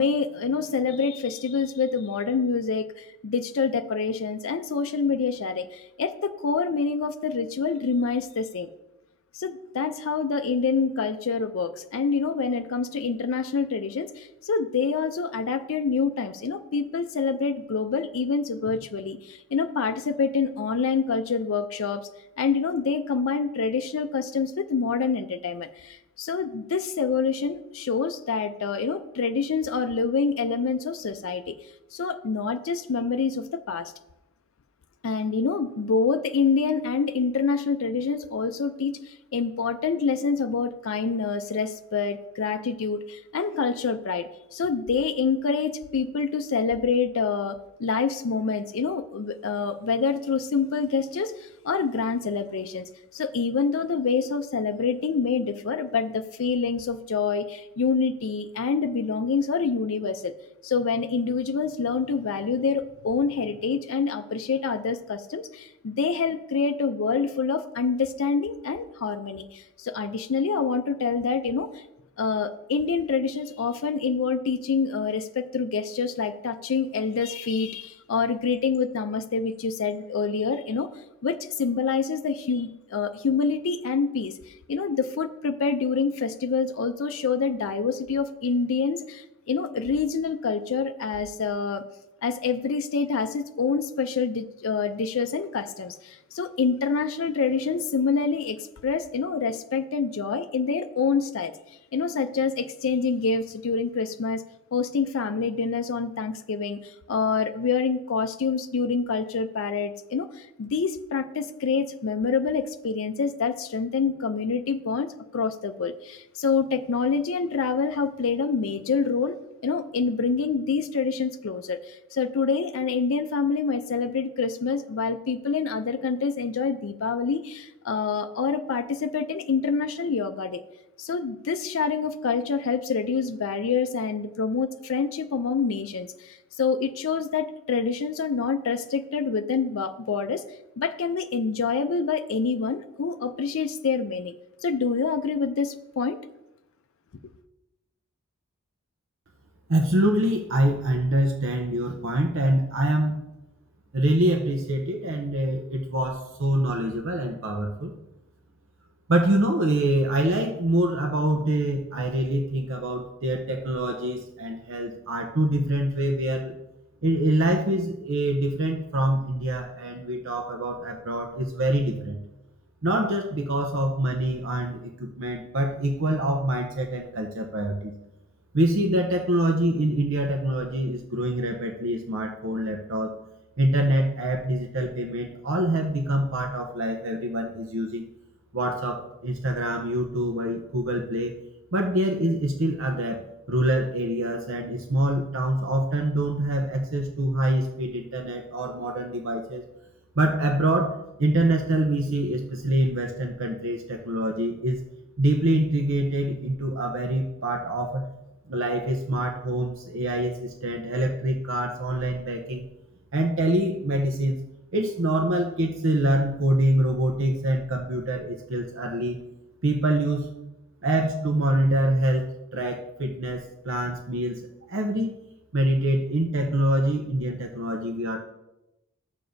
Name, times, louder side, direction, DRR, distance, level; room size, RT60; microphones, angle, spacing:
voice 1, 0.0-8.7 9.3-22.1 22.4-31.6 31.9-33.9 35.0-60.3 60.6-71.8 72.2-80.9 81.2-91.8 92.2-101.5 101.9-104.4 104.7-130.6 131.0-140.4 140.8-144.3 144.6-146.2, left 5 dB, 65° left, 8 dB, 0.4 m, -26 dB
voice 2, 149.7-153.2 153.9-157.9 159.1-166.6 167.0-172.2 172.8-177.9 178.5-183.1 183.6-188.0 188.5-191.3 191.7-193.2 193.5-199.6 200.2-204.8 205.2-208.1 208.5-212.7 213.1-214.4 214.7-219.2 219.6-220.3 220.8-222.3 222.5-224.4 224.7-225.1 225.5-228.2, right 1 dB, 65° right, 3 dB, 0.8 m, -25 dB
13.5 x 6.8 x 2.6 m, 0.91 s
head